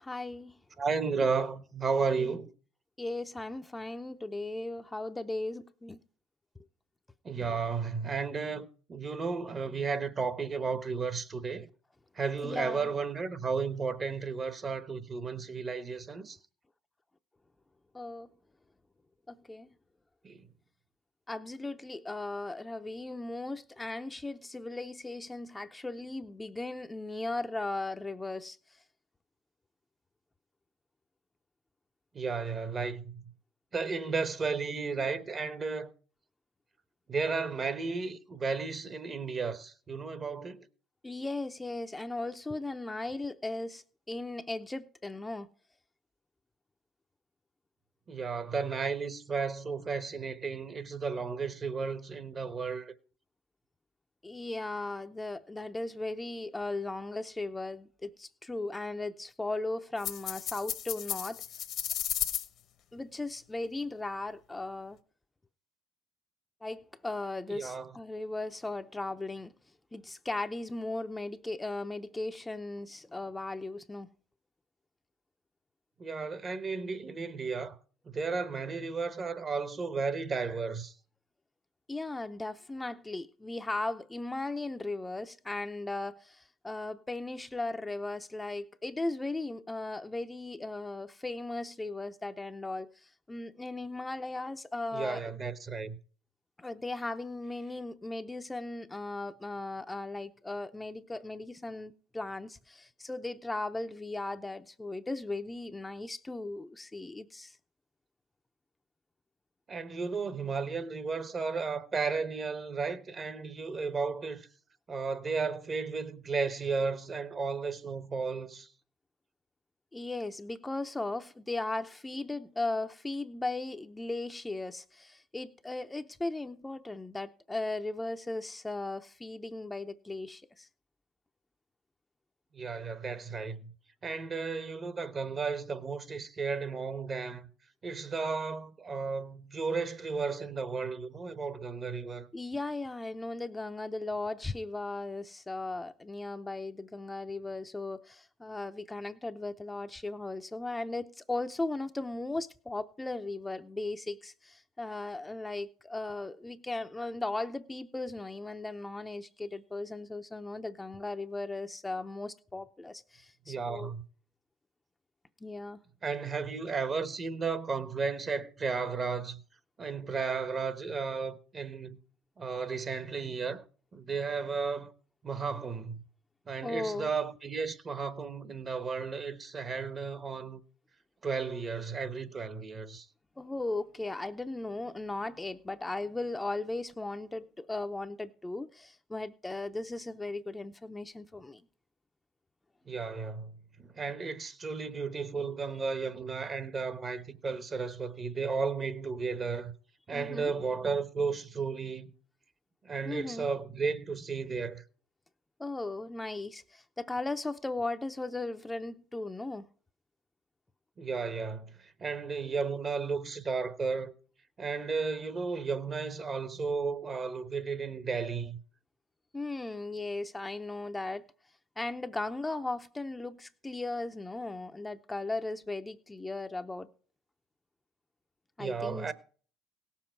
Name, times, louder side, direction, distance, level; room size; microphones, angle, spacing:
voice 1, 0.0-0.6 2.2-2.4 3.0-6.0 12.4-12.9 17.9-18.3 19.3-19.7 21.3-28.8 41.0-45.5 54.2-61.4 62.9-65.0 66.6-69.5 69.9-74.1 81.9-95.4 96.6-107.6 119.9-130.7 142.3-163.9 165.4-165.8 176.6-177.1 183.4-191.6 200.1-200.5 203.0-203.5 205.6-209.7 219.3-221.3 221.8-226.9 228.6-229.1, left 2 dB, 15° left, 0.6 m, -37 dB
voice 2, 0.8-2.5 7.2-11.7 12.1-16.4 20.2-20.5 32.1-33.1 33.7-35.9 37.1-40.7 48.1-52.9 67.5-68.0 76.0-77.8 78.1-80.9 94.9-96.0 109.7-114.5 114.9-118.7 132.5-133.7 134.0-137.5 137.8-142.3 163.5-164.0 166.0-169.4 169.8-172.0 172.4-173.6 173.9-174.9 175.2-176.0 176.5-180.6 181.2-183.1 192.9-199.7 200.1-202.1 202.8-204.8 211.0-214.1 214.6-218.6 228.6-229.1, right 5 dB, 35° right, 1.1 m, -34 dB
sound 1, 60.0-62.5, left 10 dB, 60° left, 1.0 m, -34 dB
17.5 x 7.3 x 4.6 m
supercardioid pair, 80°, 0 cm